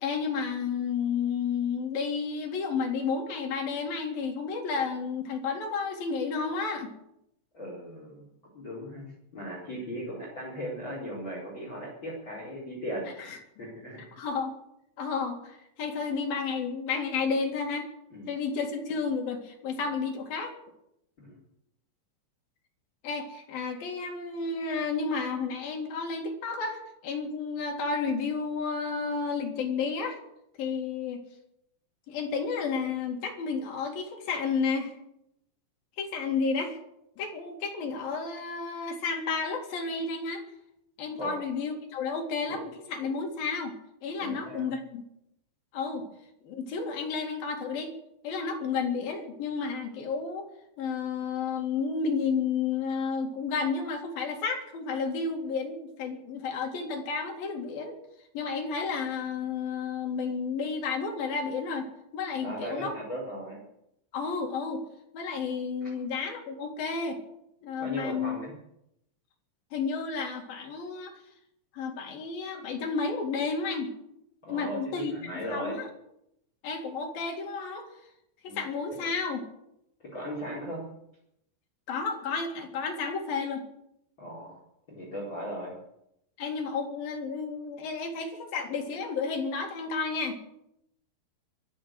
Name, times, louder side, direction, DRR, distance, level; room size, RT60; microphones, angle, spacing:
voice 1, 0.0-6.9 13.2-13.4 14.2-14.5 15.0-17.9 18.3-20.5 23.0-30.2 30.6-31.2 32.1-34.9 36.0-36.8 37.2-40.4 41.0-43.8 44.0-45.0 45.7-46.0 46.4-47.9 48.2-50.5 50.8-58.0 58.3-61.9 62.1-62.9 64.1-64.8 65.1-67.2 67.6-68.4 69.7-71.2 71.7-73.9 74.5-75.1 75.5-75.9 76.6-77.8 78.5-79.5 81.9-83.6 86.4-90.4, left 5 dB, 55° left, 2 dB, 3.6 m, -31 dB
voice 2, 7.5-8.2 8.5-13.1 13.6-14.3 18.1-18.3 21.2-21.3 41.2-41.3 42.5-42.6 44.2-44.8 62.4-63.6 65.8-65.9 67.8-68.5 74.4-75.8 78.5-78.6 80.1-80.9 84.2-84.6 84.9-85.7, equal, 25° left, -3 dB, 4.5 m, -37 dB
23.0 x 8.1 x 7.7 m, 0.80 s
omnidirectional pair, 5.4 m